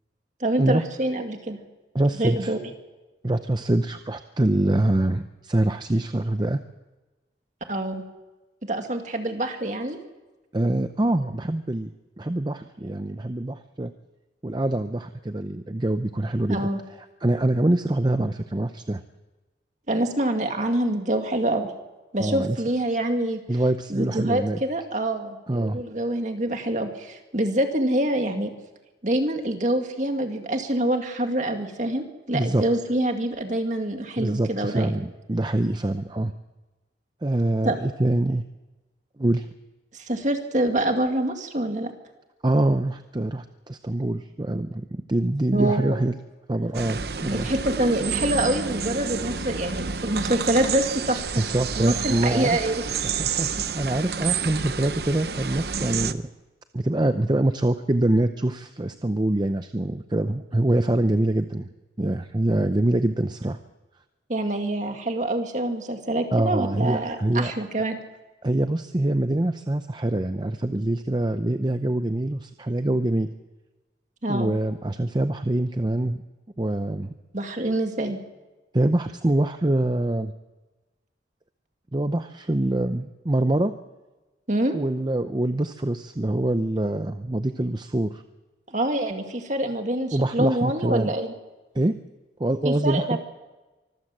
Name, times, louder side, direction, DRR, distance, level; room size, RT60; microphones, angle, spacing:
voice 1, 0.4-1.6 2.2-2.6 7.7-8.0 8.6-10.0 16.5-16.8 19.9-21.7 22.1-23.4 23.9-28.5 29.0-34.9 37.6-37.8 39.9-41.9 45.5-46.0 47.3-51.4 51.7-52.8 64.3-68.0 74.2-74.5 77.3-78.2 84.5-84.8 88.7-91.3 92.6-93.2, right 1 dB, 40° right, 5 dB, 2.2 m, -26 dB
voice 2, 1.9-2.5 3.2-6.6 10.5-11.9 12.2-13.9 14.4-16.7 17.2-19.0 22.2-22.6 23.5-24.6 25.5-25.8 32.3-32.7 34.2-36.3 37.2-38.4 39.2-39.5 42.4-46.2 46.5-47.5 51.4-52.6 53.0-56.3 56.7-61.7 62.0-63.6 66.3-67.5 68.4-73.3 74.3-76.2 76.6-77.1 78.7-80.3 81.9-83.7 84.7-88.2 90.1-91.1 91.7-92.0 92.4-93.2, right 1 dB, 25° right, 9 dB, 0.6 m, -24 dB
sound 1, 46.7-56.1, right 6 dB, 60° right, 0.8 m, -29 dB
24.5 x 14.5 x 7.4 m, 1.1 s
head